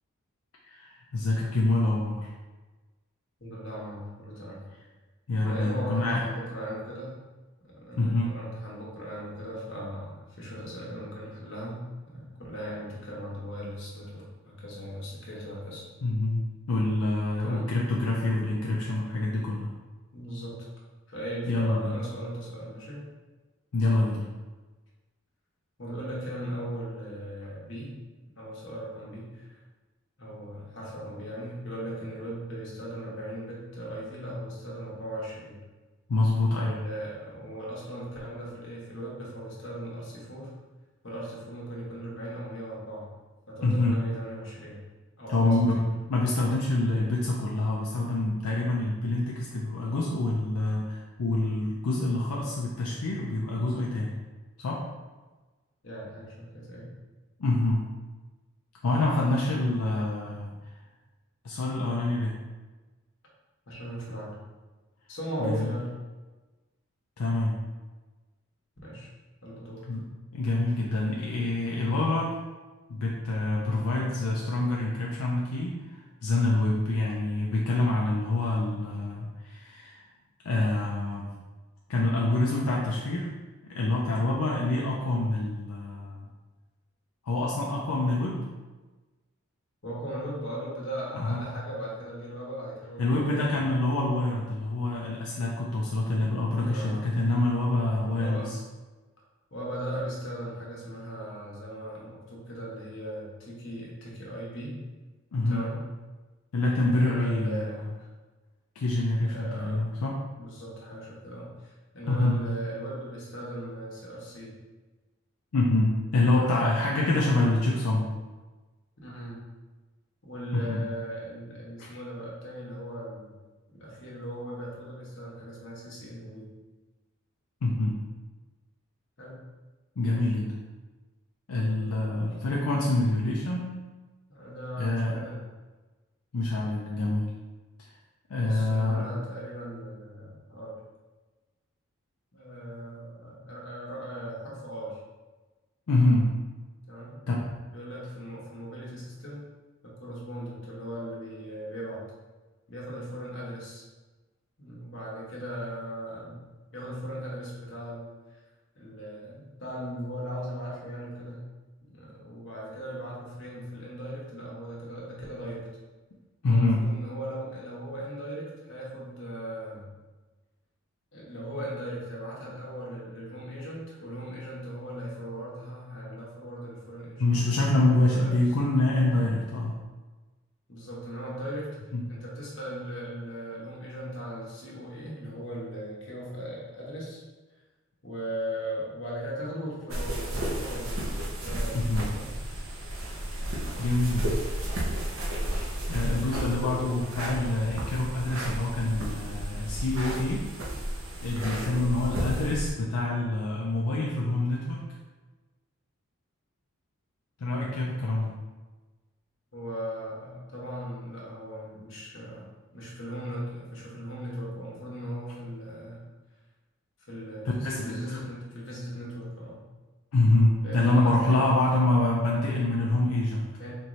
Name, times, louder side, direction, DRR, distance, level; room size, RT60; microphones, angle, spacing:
voice 1, 0.6-2.3 5.3-6.2 8.0-8.3 16.0-16.4 16.7-19.7 21.5-22.0 23.7-24.3 36.1-36.8 43.6-44.0 45.3-45.8 46.1-54.1 54.6-54.8 57.4-57.8 58.8-60.5 61.4-62.4 65.4-65.7 67.2-67.6 69.9-70.0 70.3-72.4 72.9-80.1 80.4-81.3 81.9-83.3 83.6-86.3 87.2-88.4 91.1-91.4 93.0-98.6 105.3-105.6 106.5-107.7 108.8-110.2 112.1-112.4 115.5-118.1 120.5-120.8 121.8-121.9 127.6-128.0 130.0-130.6 131.5-133.7 134.8-135.2 136.3-137.3 137.8-137.9 138.3-139.1 145.9-146.4 147.3-147.5 166.4-166.8 177.2-179.7 181.9-182.0 191.7-192.0 193.8-194.3 195.9-200.5 201.2-204.8 207.4-208.3 217.6-218.2 220.1-223.5, left 2 dB, 80° left, -3 dB, 0.5 m, -26 dB
voice 2, 3.4-4.6 5.4-7.1 7.8-11.8 12.1-15.8 17.4-17.7 20.1-20.5 21.1-23.0 25.8-27.9 28.3-29.5 30.2-35.5 36.6-40.5 41.0-43.1 43.5-44.8 45.2-45.8 55.8-56.9 58.9-59.2 63.7-64.4 65.1-65.9 68.8-69.1 69.4-69.8 89.8-93.6 96.6-96.9 98.0-98.5 99.5-104.7 105.5-105.8 106.9-107.7 109.3-109.9 110.4-114.5 116.4-116.6 119.0-119.4 120.2-123.4 123.7-126.5 129.2-129.4 130.0-130.3 131.8-132.3 134.3-135.4 138.4-140.7 142.3-145.0 146.9-147.2 147.7-149.4 149.8-152.0 152.7-153.8 154.6-156.4 156.7-158.1 158.7-161.4 161.8-165.7 166.5-169.9 171.1-177.2 178.0-178.3 180.7-181.7 182.1-187.2 188.0-191.1 191.4-191.8 192.1-192.3 195.4-195.7 201.6-201.8 209.5-216.1 217.1-219.6 220.6-221.7 223.6-223.7, equal, 55° left, -5 dB, 1.1 m, -38 dB
sound 1, 189.9-202.7, right 1 dB, 65° right, 0.7 m, -32 dB
4.3 x 2.6 x 3.1 m, 1.2 s
head